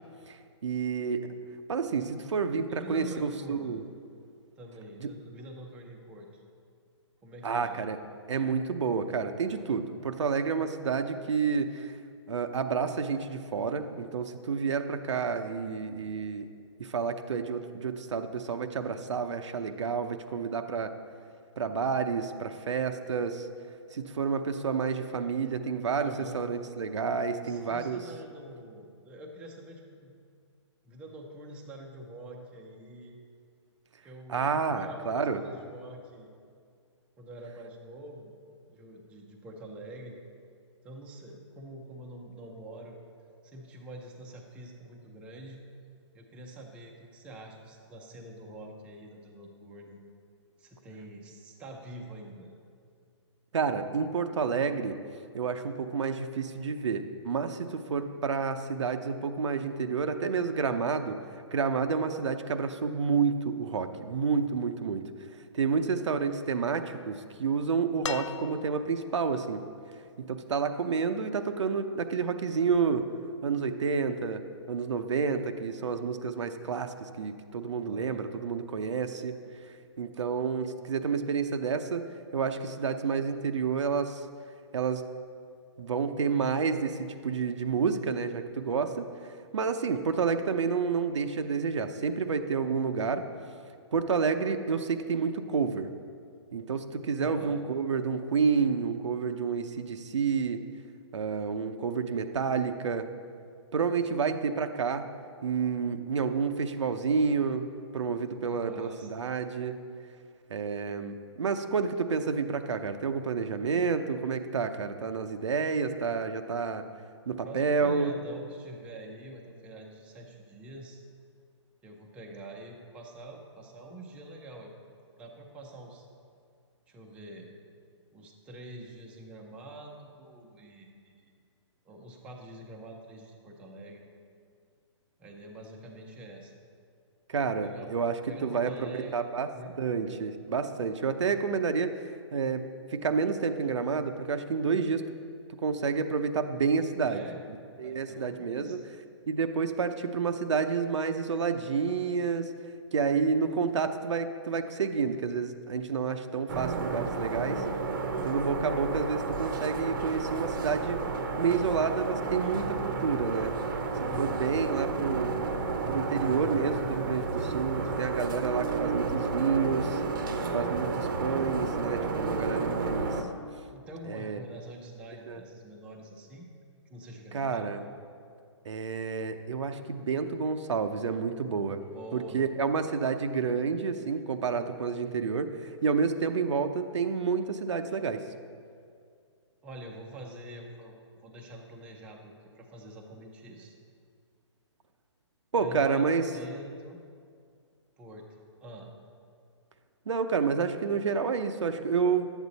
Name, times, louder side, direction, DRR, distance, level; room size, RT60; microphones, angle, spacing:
voice 1, 0.3-1.3 1.7-3.8 5.0-5.1 7.4-8.0 8.3-11.9 12.3-16.5 16.8-20.9 21.6-23.5 23.9-28.0 34.3-35.4 53.5-55.0 55.3-61.2 61.5-65.0 65.5-69.6 70.2-73.1 73.4-74.4 74.7-79.4 80.0-82.1 82.3-84.2 84.7-85.0 85.8-89.1 89.5-93.2 93.9-95.9 96.5-100.6 101.1-103.1 103.7-105.1 105.4-107.7 107.9-109.8 110.5-116.8 117.3-118.1 137.3-139.5 139.8-145.0 145.6-147.2 147.8-148.8 149.3-152.5 152.9-157.6 158.2-161.0 161.4-163.5 164.2-165.4 165.9-170.0 170.5-173.1 174.1-174.4 175.3-175.4 177.3-177.8 178.6-181.8 182.1-188.2 195.5-196.2 200.1-202.3, right 5 dB, 75° right, 8 dB, 0.7 m, -29 dB
voice 2, 2.7-3.8 4.6-6.4 7.2-7.8 26.0-26.4 27.4-30.1 30.8-33.2 34.0-36.3 37.2-38.3 38.7-40.2 40.8-43.0 43.4-45.6 46.1-50.0 50.6-52.5 77.8-78.2 97.2-97.6 108.5-109.3 117.3-121.0 121.8-124.7 125.2-126.1 126.9-127.5 128.1-131.4 131.8-134.0 135.2-136.5 137.6-137.9 138.3-139.2 139.5-139.7 147.1-147.4 147.8-148.8 164.0-164.5 173.7-176.5 176.9-177.7 181.9-182.4 182.8-182.9 189.6-193.8 195.6-196.1 196.3-197.0 198.0-198.9, right 1 dB, 5° right, 0 dB, 0.6 m, -45 dB
sound 1, 68.0-69.1 70.6-70.7, left 8 dB, 90° left, 0.4 m, -37 dB
sound 2, 156.5-173.2, right 4 dB, 45° right, 0.8 m, -31 dB
11.5 x 8.1 x 4.1 m, 2.3 s
hypercardioid pair, 160°, 15 cm